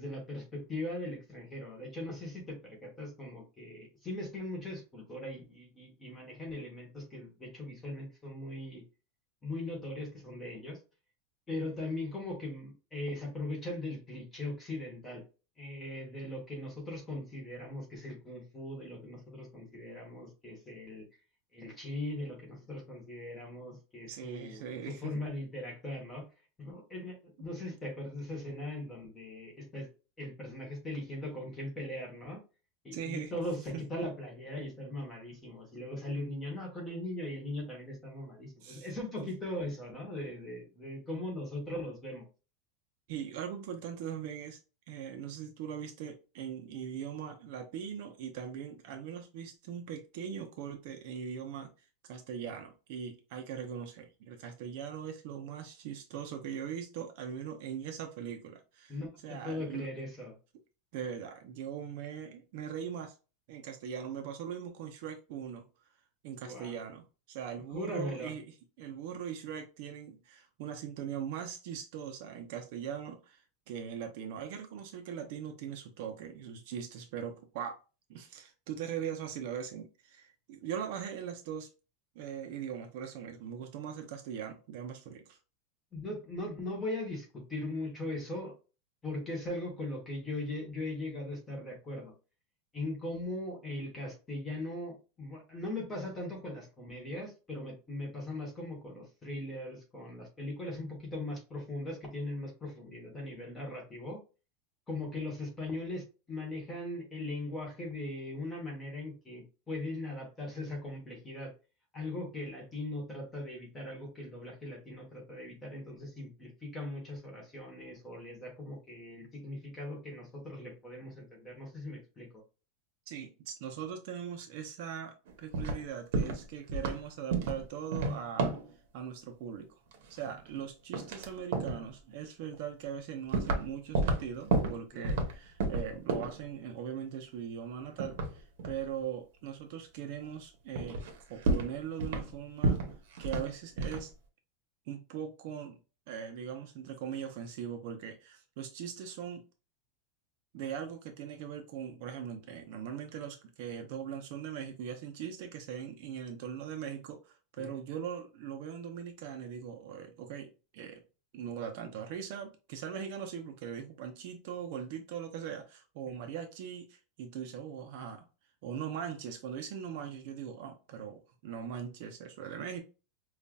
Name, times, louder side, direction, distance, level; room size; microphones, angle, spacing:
voice 1, 0.0-8.8 9.4-10.8 11.5-15.2 15.6-21.0 21.5-26.2 26.6-29.9 30.2-32.4 32.8-42.3 58.9-60.3 66.4-66.8 67.7-68.3 85.9-88.5 89.0-92.1 92.7-104.2 104.9-111.5 111.9-122.3 134.9-135.2 157.6-157.8 166.1-166.2, left 1 dB, 10° left, 1.1 m, -40 dB
voice 2, 24.1-25.2 32.9-33.3 33.7-33.8 38.6-38.9 39.2-39.3 43.1-44.6 44.9-51.7 52.0-59.0 59.2-59.9 60.9-63.1 63.5-65.6 66.2-68.4 68.8-77.8 78.1-81.7 82.1-85.4 123.1-128.5 128.9-129.7 130.1-142.8 143.2-144.1 144.9-145.8 146.1-149.4 150.5-161.0 161.3-168.2 168.6-172.8, right 8 dB, 50° right, 0.6 m, -40 dB
sound 1, 125.3-125.8 126.1-126.4 126.7-127.0 127.3-127.6 127.9-128.7 129.9-130.6 130.9-131.3 131.5-131.8 132.5-132.6 133.3-133.7 133.9-135.3 135.6-136.4 138.0-138.8 140.2-140.3 140.8-141.1 141.4-142.3 142.6-143.5 143.8-144.0, right 3 dB, 70° right, 0.9 m, -31 dB
5.2 x 2.4 x 2.2 m
supercardioid pair, 180°, 0 cm